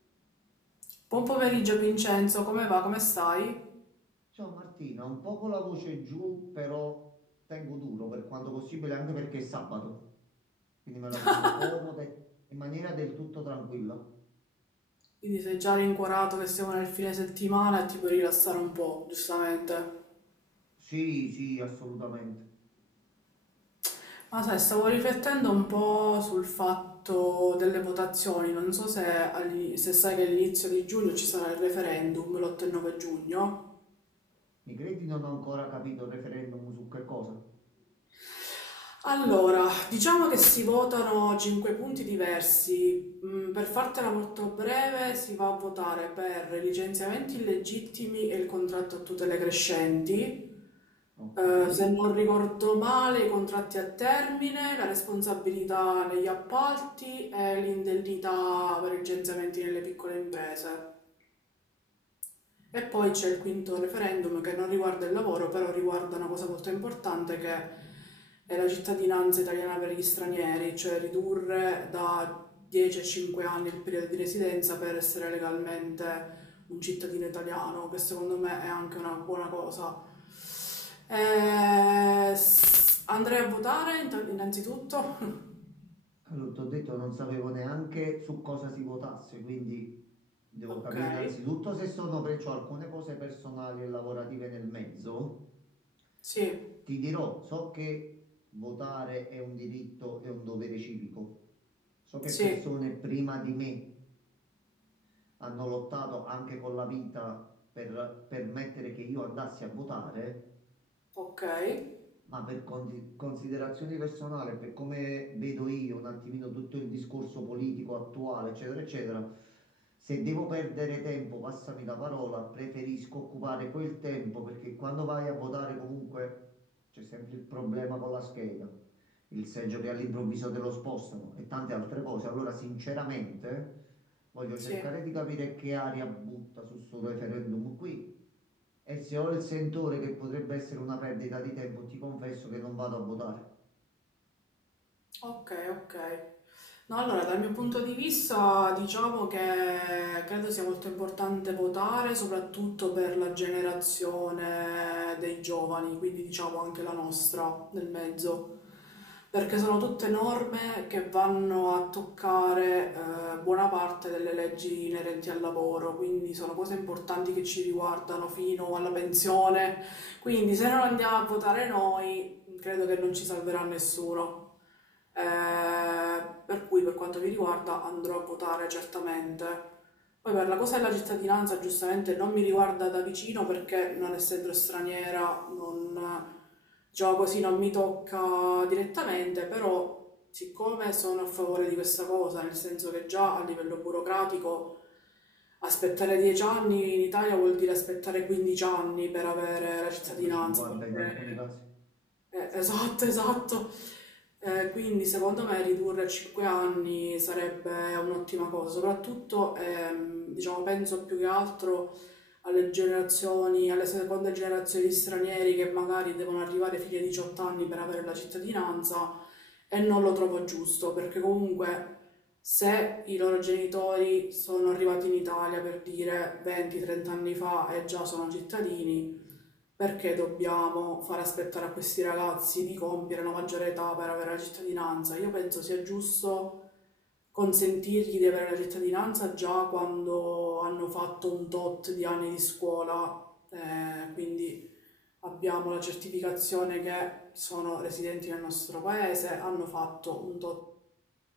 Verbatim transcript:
Buon pomeriggio Vincenzo, come va? Come stai? Ciao Martina, un po' con la voce giù, però tengo duro per quanto possibile, anche perché è sabato, quindi me la prendo comoda e in maniera del tutto tranquilla. Quindi sei già rincuorato che siamo nel fine settimana e ti puoi rilassare un po', giustamente. Sì, sì, assolutamente. Ma sai, stavo riflettendo un po' sul fatto delle votazioni, non so se, all'ini- se sai che all'inizio di giugno ci sarà il referendum, l'otto e nove giugno. Mi credi non ho ancora capito il referendum su che cosa? Allora, diciamo che si votano cinque punti diversi. Mm, Per fartela molto breve, si va a votare per licenziamenti illegittimi e il contratto a tutele crescenti. Ok. Eh, se non ricordo male, i contratti a termine, la responsabilità negli appalti e l'indennità per i licenziamenti nelle piccole imprese. E poi c'è il quinto referendum che non riguarda il lavoro, però riguarda una cosa molto importante che è la cittadinanza italiana per gli stranieri, cioè ridurre da dieci a cinque anni il periodo di residenza per essere legalmente un cittadino italiano, che secondo me è anche una buona cosa. Eh, s- andrei a votare int- innanzitutto. Allora, ti ho detto non sapevo neanche su cosa si votasse, quindi devo Ok. capire innanzitutto se sono pre, c'ho alcune cose personali e lavorative nel mezzo. Sì, Ti dirò, so che votare è un diritto e un dovere civico. So che sì, persone prima di me hanno lottato anche con la vita per permettere che io andassi a votare, ok. ma per con- considerazioni personali, per come vedo io un attimino tutto il discorso politico attuale, eccetera, eccetera, se devo perdere tempo, passami la parola, preferisco occupare quel tempo perché quando vai a votare comunque c'è sempre il problema con la scheda, il seggio che all'improvviso te lo spostano e tante altre cose. Allora, sinceramente, voglio Sì. cercare di capire che aria butta su questo referendum qui. E se ho il sentore che potrebbe essere una perdita di tempo, ti confesso che non vado a votare. Ok, ok. No, allora, dal mio punto di vista, diciamo che credo sia molto importante votare, soprattutto per la generazione dei giovani, quindi diciamo anche la nostra nel mezzo, perché sono tutte norme che vanno a toccare eh, buona parte delle leggi inerenti al lavoro, quindi sono cose importanti che ci riguardano fino alla pensione, quindi se non andiamo a votare noi, credo che non ci salverà nessuno. Eh, per cui per quanto mi riguarda andrò a votare certamente. Poi per la cosa della cittadinanza giustamente non mi riguarda da vicino perché non essendo straniera non, diciamo così, non mi tocca direttamente, però siccome sono a favore di questa cosa, nel senso che già a livello burocratico aspettare dieci anni in Italia vuol dire aspettare quindici anni per avere la O cittadinanza. cinquanta in alcuni perché- casi. eh, esatto, esatto. Eh, quindi secondo me ridurre a cinque anni sarebbe un'ottima cosa, soprattutto ehm, diciamo, penso più che altro alle generazioni, alle seconde generazioni di stranieri che magari devono arrivare fino ai diciotto anni per avere la cittadinanza e non lo trovo giusto, perché comunque se i loro genitori sono arrivati in Italia per dire venti trenta anni fa e già sono cittadini, perché dobbiamo far aspettare a questi ragazzi di compiere la maggiore età per avere la cittadinanza? Io penso sia giusto consentirgli di avere la cittadinanza già quando hanno fatto un tot di anni di scuola, eh, quindi abbiamo la certificazione che sono residenti nel nostro paese, hanno fatto un tot.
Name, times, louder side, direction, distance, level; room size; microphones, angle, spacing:
voice 1, 1.1-3.7 11.1-11.7 15.2-20.0 23.8-33.7 38.1-50.6 51.4-60.9 62.7-72.4 72.7-85.9 90.7-91.3 96.2-96.7 102.3-102.6 111.2-111.9 134.6-134.8 145.1-174.5 175.2-179.7 180.2-186.4 186.9-190.0 190.3-194.8 195.6-200.6 200.9-201.3 202.3-221.9 222.4-229.3 229.8-236.6 237.3-243.3 243.5-244.6 245.2-250.6, left 2 dB, 20° left, 0.4 m, -30 dB
voice 2, 4.3-7.0 7.5-10.0 10.9-12.1 12.5-14.0 20.8-22.3 34.7-37.4 51.2-51.9 86.2-89.9 90.5-95.3 96.9-98.0 98.5-101.3 102.1-103.8 105.4-107.4 107.8-110.3 112.3-119.6 120.0-126.3 126.9-128.7 129.3-133.6 134.3-138.0 138.9-143.4 200.0-201.5, right 1 dB, 25° right, 0.7 m, -37 dB
6.8 x 2.4 x 2.2 m
head